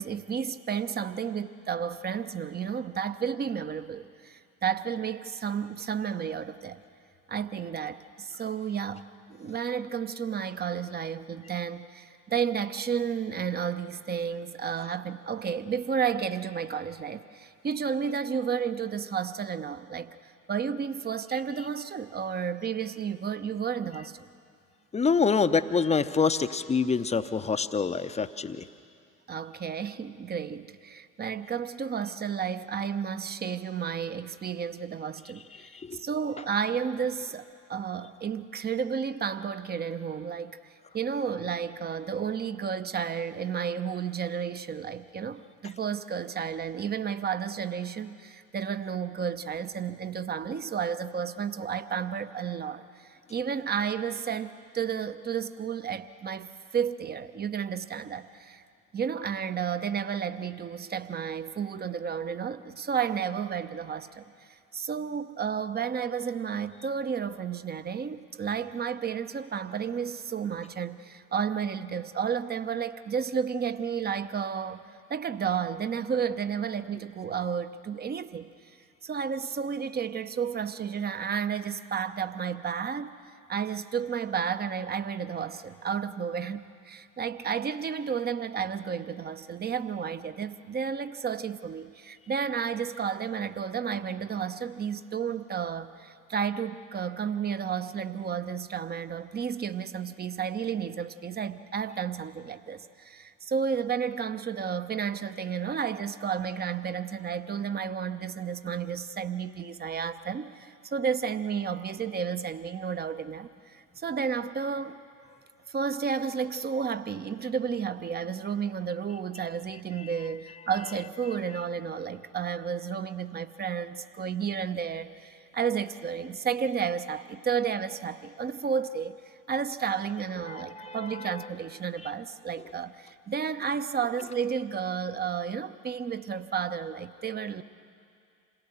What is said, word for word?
if we spend something with our friends, no, you know, that will be memorable. That will make some some memory out of that. I think that. So yeah, when it comes to my college life, then the induction and all these things uh, happen. Okay, before I get into my college life, you told me that you were into this hostel and all. Like, were you being first time to the hostel, or previously you were you were in the hostel? No, no, that was my first experience of a hostel life actually. Okay, great. When it comes to hostel life, I must share you my experience with the hostel. So I am this uh, incredibly pampered kid at home, like you know, like uh, the only girl child in my whole generation, like you know, the first girl child, and even my father's generation, there were no girl childs in, into family, so I was the first one. So I pampered a lot. Even I was sent to the to the school at my fifth year. You can understand that, you know, and uh, they never let me to step my foot on the ground and all, so I never went to the hostel. So uh, when I was in my third year of engineering, like my parents were pampering me so much, and all my relatives, all of them were like just looking at me like a like a doll. They never they never let me to go out to do anything. So I was so irritated, so frustrated, and I just packed up my bag. I just took my bag and I, I went to the hostel out of nowhere. Like I didn't even told them that I was going to the hostel. They have no idea. They're they're like searching for me. Then I just called them and I told them I went to the hostel. Please don't uh, try to uh, come near the hostel and do all this drama and all. Please give me some space. I really need some space. I I have done something like this. So uh, when it comes to the financial thing and all, I just called my grandparents and I told them I want this and this money. Just send me, please. I asked them. So they send me. Obviously, they will send me. No doubt in that. So then after first day, I was like so happy, incredibly happy. I was roaming on the roads. I was eating the outside food and all and all. Like I was roaming with my friends, going here and there. I was exploring. Second day, I was happy. Third day, I was happy. On the fourth day, I was traveling in a like public transportation on a bus. Like uh, then I saw this little girl, uh, you know, being with her father. Like they were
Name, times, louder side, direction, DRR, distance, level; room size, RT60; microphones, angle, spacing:
voice 1, 0.0-6.8 7.3-24.2 29.3-58.6 58.9-74.8 75.1-78.5 79.0-83.1 83.5-115.0 115.7-137.6, right 7 dB, 25° right, 12 dB, 0.8 m, -32 dB
voice 2, 24.9-28.7 35.7-36.0 130.5-131.4, left 5 dB, 15° left, 12 dB, 0.8 m, -26 dB
27.0 x 17.5 x 6.8 m, 2.3 s
figure-of-eight pair, 60°, 42 cm